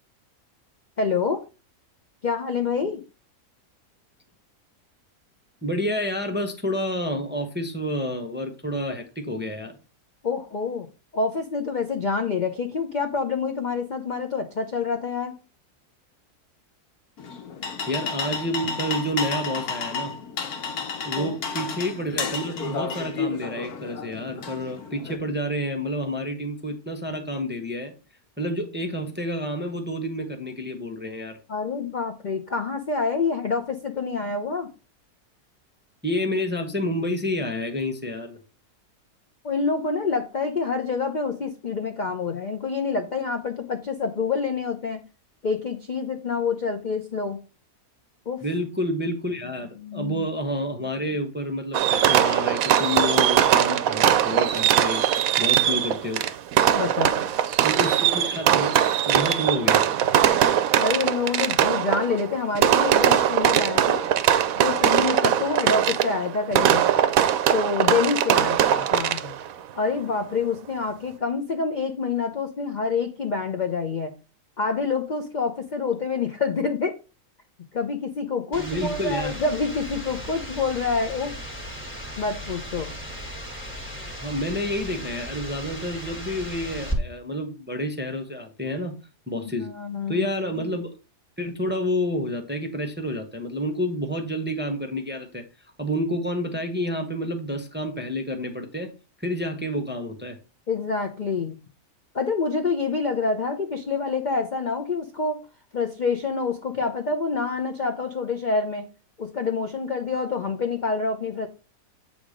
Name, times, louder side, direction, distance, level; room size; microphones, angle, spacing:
voice 1, 1.0-1.4 2.2-3.0 10.2-10.9 11.1-15.3 21.2-21.4 31.5-34.7 39.4-45.0 45.4-47.4 48.3-48.4 49.8-50.3 56.7-57.2 60.8-64.1 64.6-66.8 67.5-69.3 69.7-74.1 74.6-76.9 77.7-81.4 82.2-82.9 89.4-90.3 100.7-101.6 102.1-105.4 105.7-108.9 109.2-111.5, left 4 dB, 50° left, 0.5 m, -27 dB
voice 2, 5.6-9.7 17.9-20.1 21.0-27.9 28.4-31.4 36.0-38.4 48.4-55.1 55.4-56.3 57.6-58.8 59.1-59.9 78.5-79.4 84.2-89.0 89.3-89.7 90.1-90.9 91.4-95.4 95.8-98.9 99.2-100.4, equal, 10° right, 0.7 m, -29 dB
sound 1, 17.2-25.2, left 5 dB, 70° left, 1.5 m, -32 dB
Fireworks, 51.7-69.5, right 10 dB, 70° right, 0.9 m, -21 dB
sound 2, 78.5-86.9, equal, 10° left, 1.3 m, -36 dB
8.2 x 3.6 x 5.0 m
omnidirectional pair, 1.7 m